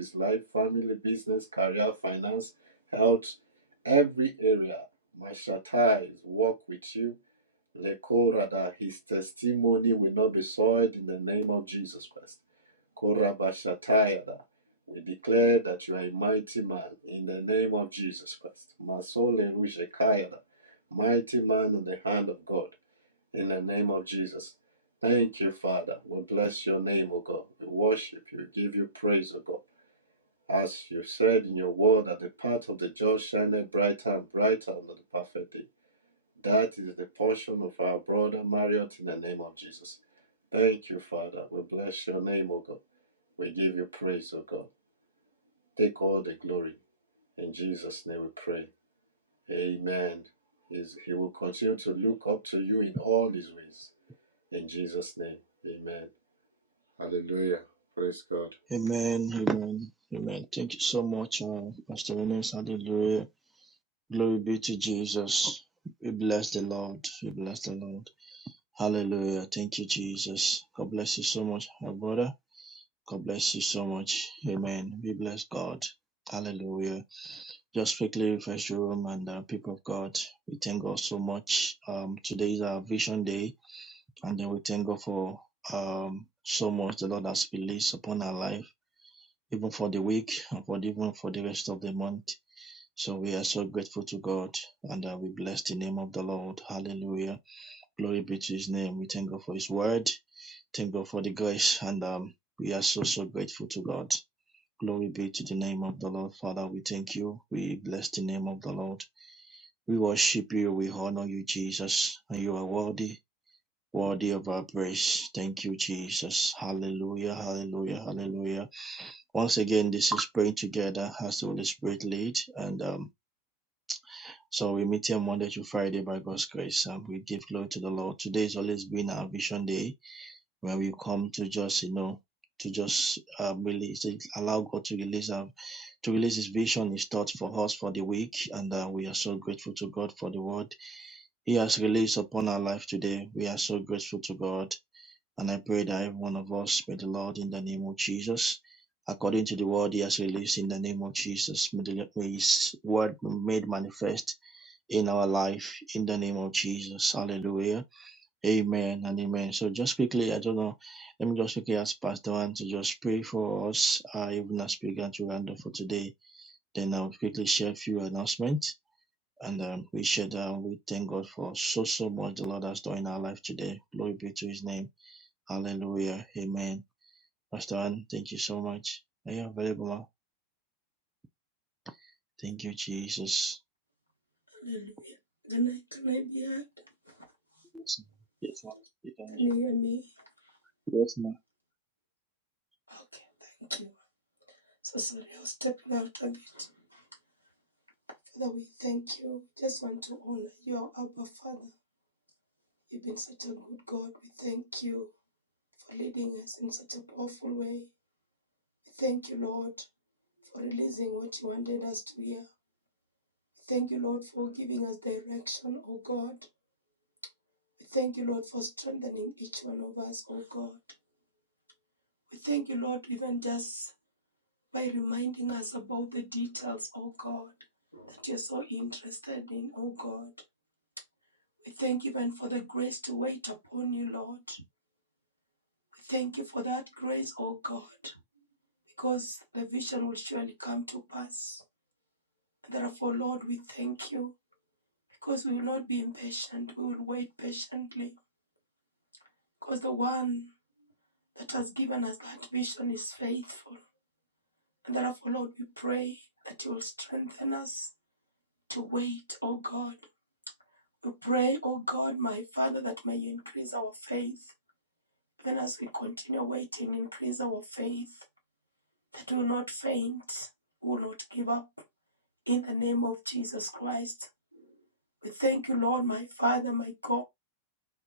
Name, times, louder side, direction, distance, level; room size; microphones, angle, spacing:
voice 1, 0.0-2.5 2.9-3.3 3.8-4.8 5.1-7.2 7.7-12.1 13.0-14.4 14.9-18.4 18.8-20.4 20.9-22.7 23.3-24.5 25.0-29.6 30.5-35.6 36.4-40.0 40.5-42.8 43.4-44.7 45.8-46.7 47.4-48.7 49.5-50.2 50.7-53.9 54.5-56.1 57.0-57.7 58.0-58.6, right 2 dB, 80° right, 0.5 m, -28 dB
voice 2, 58.7-63.3 64.1-65.6 66.0-75.9 76.3-88.7 89.5-92.2 92.6-102.3 102.6-104.2 104.8-113.2 113.9-123.1 123.9-132.2 132.6-144.7 144.9-145.1 145.4-148.6 149.1-154.2 154.5-158.2 158.4-168.7 169.4-175.2 175.5-176.8 177.5-179.0 179.3-180.1 182.4-183.6 187.7-188.0 188.4-188.7 189.2-189.4 190.9-191.4, right 4 dB, 10° right, 0.4 m, -32 dB
voice 3, 184.5-185.1 185.4-186.6 189.3-190.1 192.9-193.9 194.9-196.7 196.9-197.0 198.3-201.7 202.9-204.1 204.4-205.1 205.9-207.9 209.0-209.7 210.5-212.5 213.7-216.4 217.9-220.8 222.3-223.9 224.7-227.5 227.9-230.3 231.6-234.6 236.0-238.1 239.0-241.6 242.7-244.3 245.2-248.1 249.6-250.5 251.4-253.8 254.8-257.9 258.7-259.9 261.0-264.5 265.4-268.2 269.1-270.5 270.8-271.6 272.5-274.3 274.5-274.6 275.2-277.2, right 1 dB, 90° left, 0.7 m, -33 dB
2.2 x 2.0 x 2.8 m
figure-of-eight pair, 90°, 0 cm